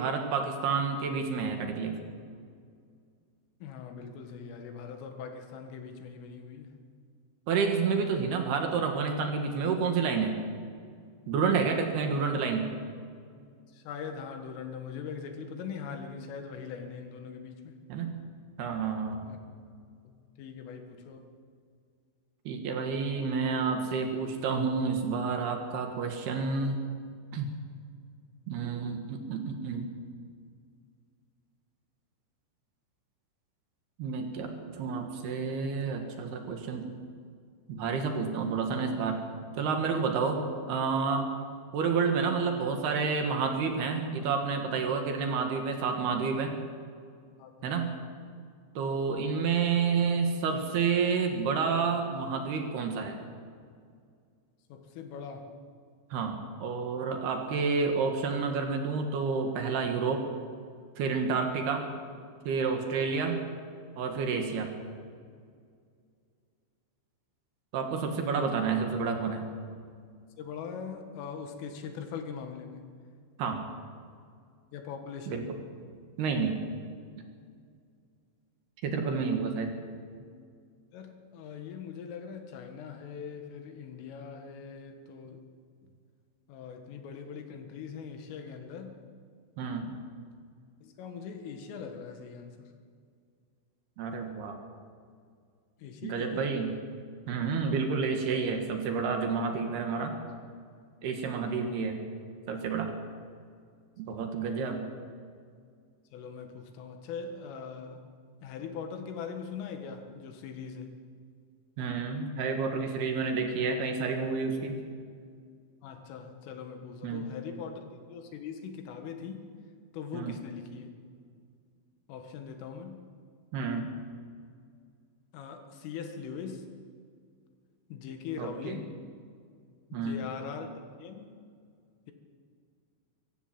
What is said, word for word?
भारत पाकिस्तान के बीच में है कटक लेक। हाँ बिल्कुल सही यार, ये भारत और पाकिस्तान के बीच में ही बनी हुई है। पर एक इसमें भी तो थी ना, भारत और अफगानिस्तान के बीच में, वो कौन सी लाइन है? डूरंड है क्या कहीं, डूरंड लाइन? शायद हाँ डूरंड, मुझे भी एग्जैक्टली पता नहीं, हाँ लेकिन शायद वही लाइन है इन दोनों के बीच में, है ना? हाँ हाँ हाँ। ठीक है भाई पूछो। ठीक है भाई, मैं आपसे पूछता हूँ इस बार आपका क्वेश्चन। मैं क्या पूछूं आपसे, अच्छा सा क्वेश्चन, भारी सा पूछता हूँ थोड़ा सा ना इस बार। चलो आप मेरे को बताओ, आ, पूरे वर्ल्ड में ना मतलब बहुत सारे महाद्वीप हैं, ये तो आपने पता ही होगा कितने महाद्वीप हैं, सात महाद्वीप हैं, है ना? तो इनमें सबसे बड़ा महाद्वीप कौन सा है? सबसे बड़ा? हाँ, और आपके ऑप्शन अगर मैं दूं तो पहला यूरोप, फिर अंटार्कटिका, फिर ऑस्ट्रेलिया और फिर एशिया। तो आपको सबसे बड़ा बताना है, सबसे बड़ा कौन है? सबसे बड़ा आ, उसके क्षेत्रफल के मामले में? हाँ या पॉपुलेशन? बिल्कुल नहीं नहीं, क्षेत्रफल में ही होगा शायद। यार आ, ये मुझे लग रहा है चाइना है, फिर इंडिया है, तो आ, इतनी बड़ी बड़ी कंट्रीज हैं एशिया के अंदर, हम्म इसका मुझे एशिया लग रहा है सही आंसर। अरे वाह, एशिया गजब भाई। हम्म हम्म, बिल्कुल एशिया ही है सबसे बड़ा, जो महाद्वीप है हमारा एशिया महाद्वीप ही है सबसे बड़ा। बहुत गजब। चलो मैं पूछता हूँ, अच्छा हैरी पॉटर के बारे में सुना है क्या, जो सीरीज है? हम्म हैरी पॉटर की सीरीज मैंने देखी है, कई सारी मूवी उसकी। अच्छा चलो मैं पूछता हूँ, हम्म हैरी पॉटर की जो सीरीज की किताबें थी तो वो हम्म किसने लिखी है? ऑप्शन देता हूँ मैं। हम्म सी एस ल्यूइस, जे के okay. Rolling, J hmm are are Tonkin,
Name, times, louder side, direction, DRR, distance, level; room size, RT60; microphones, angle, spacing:
voice 1, 0.0-1.9 7.5-10.3 11.3-12.7 17.9-18.2 18.6-19.2 22.5-26.8 27.3-27.5 28.5-29.9 34.0-36.9 37.7-39.2 39.6-40.4 40.7-41.3 41.7-46.5 47.6-47.9 48.8-53.2 56.1-60.2 61.0-61.8 62.4-63.4 64.0-64.7 67.7-69.4 73.4-73.6 75.3-75.4 76.2-76.5 78.8-79.7 89.6-90.0 94.0-94.6 96.0-96.7 97.3-100.1 101.0-102.0 102.5-102.9 104.0-104.8 111.8-114.8 117.0-117.3 120.1-120.4 123.5-123.9 128.4-128.8 129.9-130.2, right 5 dB, 60° right, 4 dB, 3.2 m, -29 dB
voice 2, 3.6-6.8 13.7-17.8 19.3-19.4 20.1-21.3 29.0-29.3 41.4-41.5 47.4-48.0 48.9-49.1 54.7-55.6 63.0-63.1 68.1-68.5 70.4-72.9 74.7-75.5 80.9-85.5 86.5-89.1 90.8-92.7 95.8-96.5 101.4-101.8 104.1-104.8 106.1-108.1 108.4-111.0 115.8-119.5 119.9-120.9 122.1-123.0 125.3-126.7 127.9-129.0 129.9-131.4, left 6 dB, 75° left, 5 dB, 4.3 m, -41 dB
24.0 x 15.0 x 7.7 m, 2.2 s
omnidirectional pair, 5.8 m